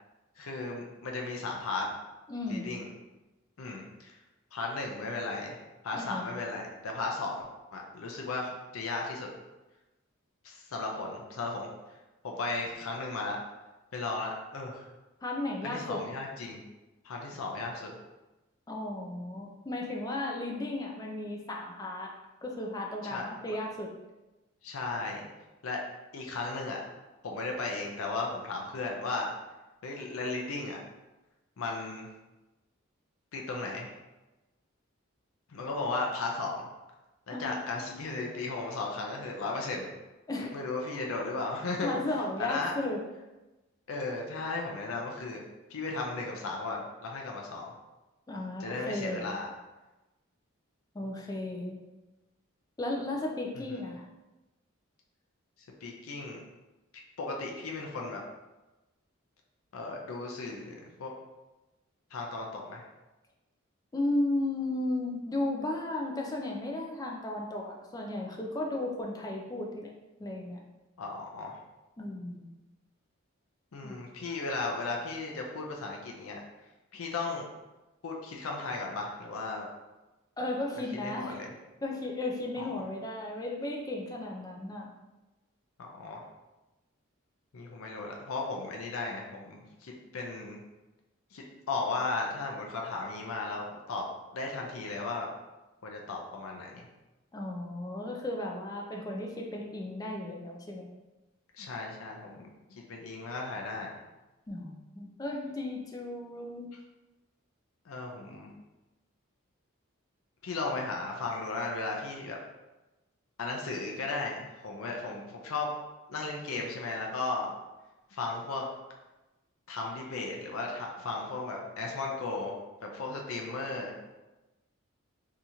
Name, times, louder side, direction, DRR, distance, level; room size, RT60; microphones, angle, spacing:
voice 1, 0.4-1.9 2.5-2.9 3.6-4.2 4.5-5.6 5.8-7.4 7.7-9.3 10.4-12.0 12.2-13.4 13.9-14.9 15.6-16.6 17.0-17.9 23.0-23.5 24.6-25.3 25.6-25.8 26.1-26.8 27.2-29.3 29.8-30.8 31.6-32.1 33.3-33.9 35.5-36.7 37.3-39.9 40.5-42.0 42.4-42.7 43.9-47.7 48.6-49.5 53.7-53.8 55.8-56.4 57.2-58.2 59.7-61.1 62.1-62.8 71.0-71.6 73.7-76.4 76.9-77.5 78.0-79.7 81.0-81.5 82.6-82.8 85.8-86.2 87.5-90.6 91.3-94.0 94.3-95.3 95.8-96.9 101.5-104.0 106.7-106.8 107.9-108.5 110.4-112.4 113.4-115.7 116.1-117.5 118.1-118.7 119.7-122.6 122.8-124.0, left 3 dB, 85° left, 0 dB, 0.5 m, -35 dB
voice 2, 2.3-2.7 5.9-6.3 15.2-16.0 18.7-22.1 22.4-23.9 37.3-37.5 37.7-38.0 40.3-40.6 41.0-41.1 41.8-43.0 48.3-49.2 50.9-51.8 52.8-54.0 63.9-69.9 70.2-70.6 72.0-72.5 73.8-73.9 80.4-81.3 81.8-84.9 97.3-100.9 104.5-106.7, left 1 dB, 15° left, 0 dB, 0.3 m, -35 dB
2.8 x 2.4 x 4.2 m, 1.1 s
head